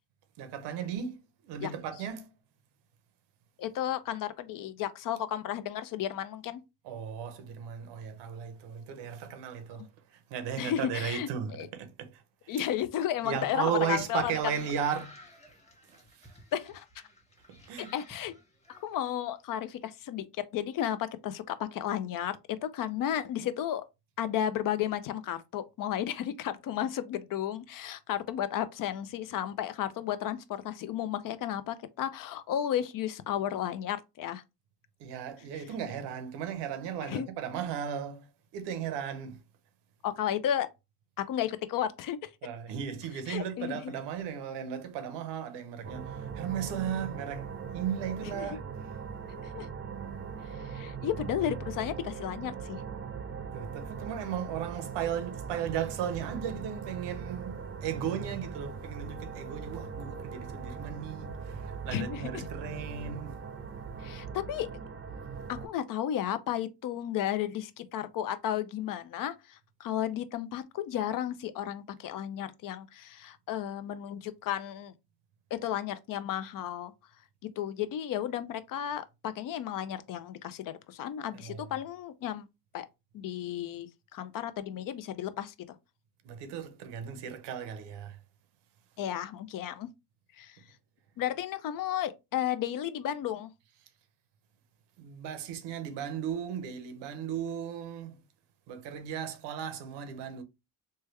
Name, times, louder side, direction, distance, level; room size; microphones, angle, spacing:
voice 1, 0.4-1.2 1.4-2.3 6.8-12.5 13.2-15.1 16.1-16.3 17.5-17.9 35.0-39.4 42.4-48.6 53.5-63.4 81.3-81.7 86.2-88.2 95.0-98.2 98.7-100.4, right 8 dB, 80° right, 0.7 m, -36 dB
voice 2, 3.6-6.6 10.6-11.7 12.5-14.3 16.5-16.8 17.9-18.3 18.7-23.8 24.2-34.4 37.1-37.3 40.0-40.7 41.2-42.3 43.3-43.9 48.4-48.6 49.4-49.7 50.6-52.8 61.9-62.5 64.0-64.7 65.5-74.9 75.5-76.9 77.4-82.5 82.7-82.9 83.1-85.5 89.0-89.9 90.4-90.6 91.2-93.5, left 10 dB, 55° left, 0.5 m, -33 dB
sound 1, 12.8-19.1, left 1 dB, 15° left, 1.0 m, -54 dB
sound 2, 45.8-65.7, right 6 dB, 30° right, 0.6 m, -40 dB
3.3 x 2.2 x 3.1 m
cardioid pair, 105°, 41 cm